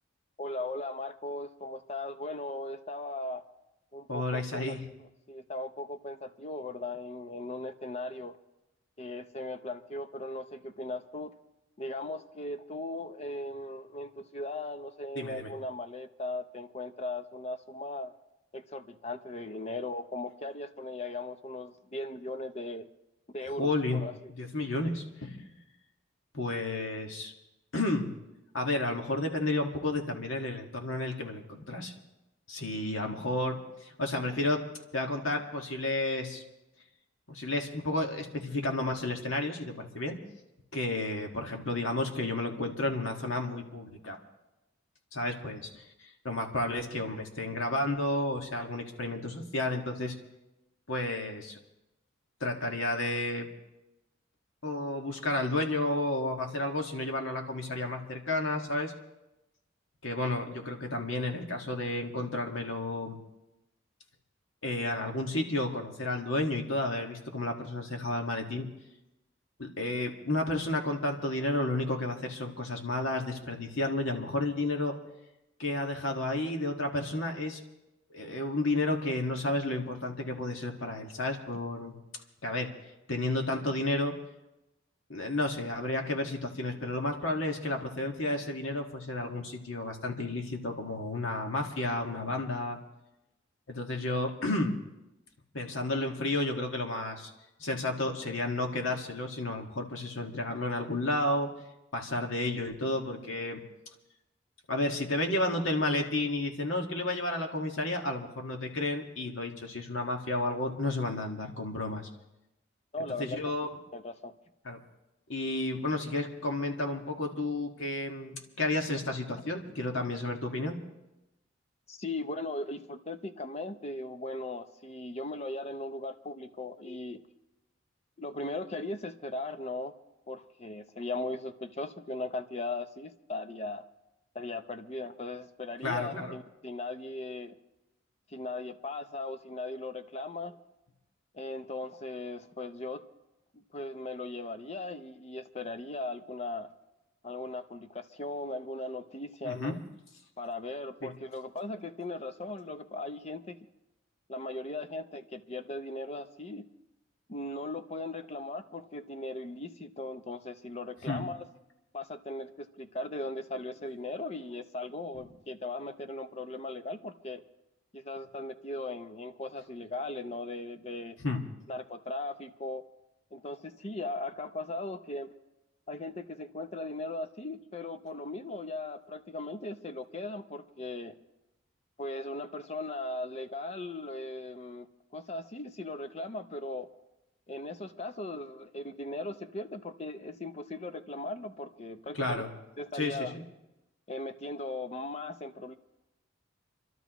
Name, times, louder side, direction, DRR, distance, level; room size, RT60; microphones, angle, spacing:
voice 1, 0.4-3.4 3.9-4.7 5.3-8.4 9.0-11.3 11.8-18.1 18.5-22.9 23.3-24.1 112.9-113.4 113.9-114.3 121.9-127.2 128.2-129.9 130.3-133.8 134.3-137.6 138.3-140.6 141.3-143.0 143.5-146.7 147.2-149.8 150.4-153.6 154.3-156.6 157.3-161.4 161.9-167.4 167.9-171.2 171.7-172.8 173.3-175.3 175.9-181.2 182.0-184.9 185.1-186.9 187.5-192.4 192.8-193.3 194.1-195.8, left 2 dB, 35° left, 9 dB, 0.7 m, -38 dB
voice 2, 4.1-4.8 15.2-15.5 23.5-24.0 24.4-25.5 26.3-27.3 27.7-28.2 28.5-31.9 32.5-34.6 34.9-36.4 37.3-40.2 40.7-44.2 45.1-50.2 50.9-51.6 52.4-53.5 54.6-58.9 60.0-63.2 64.6-68.7 69.6-74.9 75.6-77.6 78.1-82.0 82.4-82.7 83.1-84.1 85.1-92.8 93.7-94.7 95.5-97.3 97.6-101.5 101.9-103.6 104.7-112.1 113.2-113.7 114.6-114.8 115.3-120.8 135.8-136.4 149.4-149.7 151.0-151.1 161.1-161.2 165.1-165.2 171.2-171.4 192.1-192.5 192.9-193.4, left 2 dB, 90° left, 2 dB, 1.8 m, -32 dB
28.5 x 12.0 x 3.1 m, 0.95 s
head